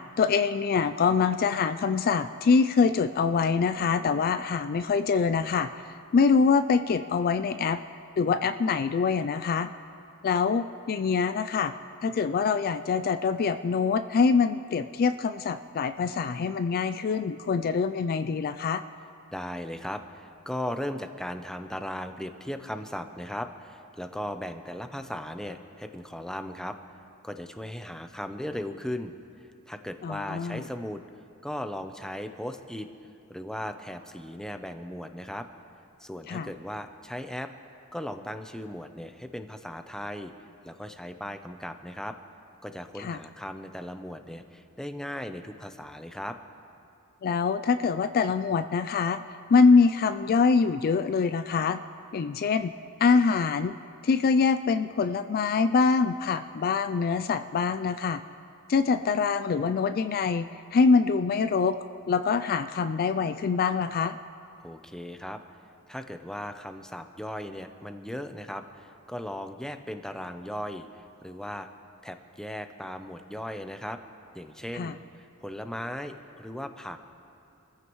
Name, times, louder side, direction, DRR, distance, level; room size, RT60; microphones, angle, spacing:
voice 1, 0.2-7.8 8.2-9.7 10.2-11.7 12.0-18.8 30.0-30.6 36.3-36.5 43.0-43.2 47.2-49.2 49.5-51.8 52.1-52.7 53.0-53.7 54.0-58.2 58.7-61.7 62.1-64.2 74.7-74.9, left 5 dB, 45° left, 10 dB, 0.3 m, -24 dB
voice 2, 19.3-26.8 27.2-29.2 29.7-31.0 31.4-32.9 33.3-35.5 36.0-37.5 37.9-40.3 40.6-42.1 42.6-46.4 64.6-65.4 65.9-71.7 72.0-74.0 74.3-77.1, left 1 dB, 5° left, 7 dB, 0.6 m, -37 dB
26.0 x 14.5 x 3.1 m, 2.5 s
head